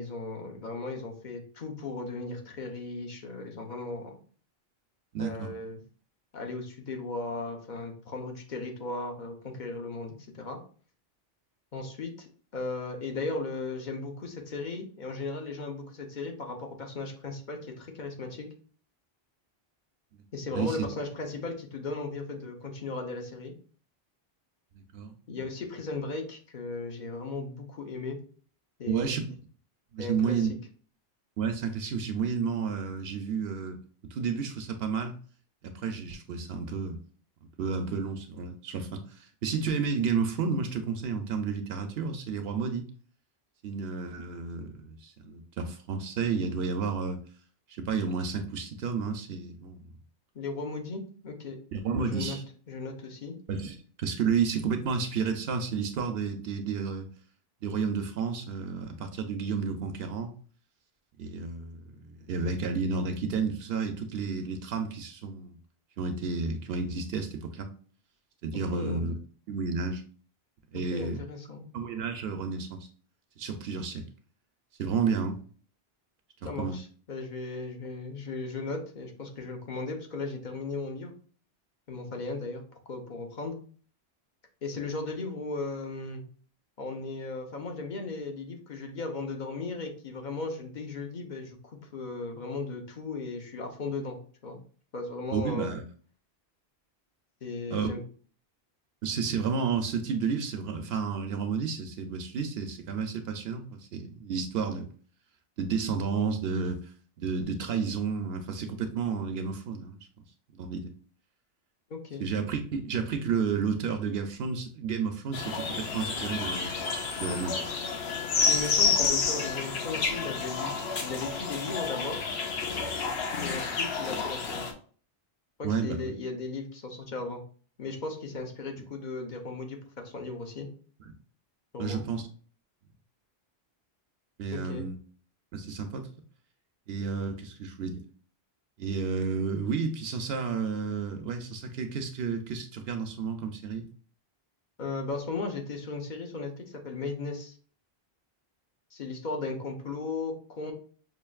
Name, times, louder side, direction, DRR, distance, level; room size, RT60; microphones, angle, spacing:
voice 1, 0.0-4.2 5.2-5.8 6.3-10.6 11.7-18.5 20.3-23.5 25.3-28.2 28.8-29.1 30.0-30.5 50.3-51.6 52.0-52.4 52.7-53.3 68.7-69.1 70.7-71.6 76.4-81.1 81.9-82.6 82.9-83.6 84.6-86.2 86.8-94.2 94.4-94.6 94.9-95.7 97.4-98.0 111.9-112.2 118.5-122.2 123.4-124.7 125.6-127.4 127.8-130.7 131.7-132.0 134.5-134.8 144.8-147.6 148.9-150.7, left 3 dB, 50° left, 3 dB, 0.9 m, -36 dB
voice 2, 5.1-5.5 20.1-20.2 20.5-20.8 24.9-25.1 28.9-29.3 29.9-30.5 31.4-33.8 34.1-35.1 35.6-37.0 37.6-42.8 43.6-47.2 47.8-49.9 51.7-52.5 53.5-57.1 57.6-60.3 61.2-65.6 66.0-67.7 68.4-69.1 69.5-70.0 70.7-71.2 71.7-72.9 73.4-74.0 74.8-75.4 76.6-76.8 95.3-95.8 97.7-97.9 99.0-104.9 105.6-110.0 110.5-110.9 112.2-116.8 117.2-117.6 125.6-126.1 131.8-132.3 134.4-135.0 135.5-136.1 136.9-138.0 138.8-143.9, right 5 dB, 75° right, 6 dB, 0.8 m, -31 dB
sound 1, 115.3-124.7, left 5 dB, 80° left, 1.0 m, -30 dB
5.7 x 2.5 x 2.3 m, 0.43 s
omnidirectional pair, 1.0 m